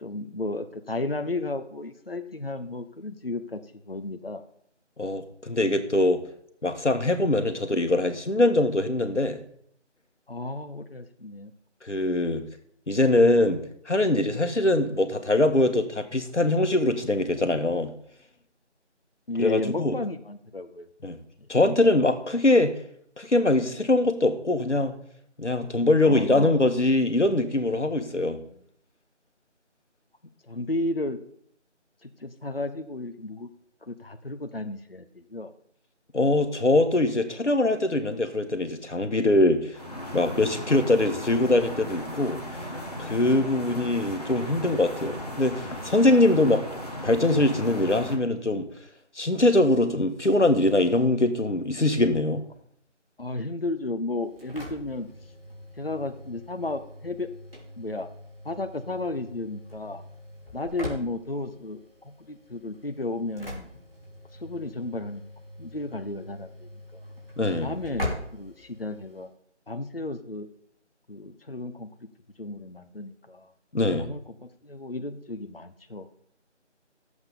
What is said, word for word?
좀 뭐 그 다이나믹하고 익사이팅한 뭐 그런 직업 같이 보입니다. 어 근데 이게 또 막상 해 보면은 저도 이걸 한 십 년 정도 했는데 아 오래 하셨네요. 그 이제는 하는 일이 사실은 뭐 다 달라 보여도 다 비슷한 형식으로 진행이 되잖아요. 그래 예 가지고 먹방이 많더라고요. 예 저한테는 막 크게 크게 막 이제 새로운 것도 없고 그냥, 그냥 '돈 벌려고 일하는 아. 거지.' 이런 느낌으로 하고 있어요. 장비를 직접 사 가지고 이렇게 무거 그거 다 들고 다니셔야 되죠? 어 저도 이제 촬영을 할 때도 있는데 그럴 때는 이제 장비를 막 몇십 킬로짜리를 들고 다닐 때도 있고 그 부분이 좀 힘든 것 같아요. 근데 선생님도 막 발전소에 짓는 일을 하시면은 좀 신체적으로 좀 피곤한 일이나 이런 게 좀 있으시겠네요. 아 힘들죠. 뭐 예를 들면 제가 갔을 때 사막 해변 뭐야 바닷가 사막이 지으니까 낮에는 뭐 더워서 콘크리트를 비벼 오면 수분이 증발하니까 품질 관리가 잘 안 되니까 네. 밤에 그 시작해가 밤새워서 그 철근 콘크리트 구조물을 만드니까 네. 잠을 꼭꼭 새고 이런 적이 많죠.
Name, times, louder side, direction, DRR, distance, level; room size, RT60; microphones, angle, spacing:
voice 1, 0.0-3.6 3.9-4.4 10.3-11.5 19.3-20.9 26.0-26.6 28.5-28.6 30.5-31.2 32.0-33.5 33.8-35.5 40.8-41.0 53.2-55.1 55.8-57.3 57.8-58.1 58.4-60.0 60.5-63.7 64.3-65.2 65.6-67.0 67.6-69.3 69.7-70.5 71.1-71.9 72.4-73.5 74.0-76.1, left 2 dB, 50° left, 8 dB, 1.0 m, -33 dB
voice 2, 5.0-6.2 6.6-9.4 11.8-12.4 12.9-13.6 13.9-17.9 19.4-20.0 21.0-21.2 21.5-22.8 23.2-24.9 25.4-28.4 36.1-39.8 40.1-42.4 43.0-46.6 47.0-48.7 49.2-52.4 67.4-67.7 73.7-74.1, left 2 dB, 75° left, 7 dB, 1.7 m, -22 dB
sound 1, 39.7-48.2, equal, 30° left, 1.6 m, -36 dB
Engine / Slam, 54.1-69.3, left 1 dB, 50° right, 3.5 m, -41 dB
12.5 x 8.0 x 5.4 m, 0.65 s
figure-of-eight pair, 180°, 36 cm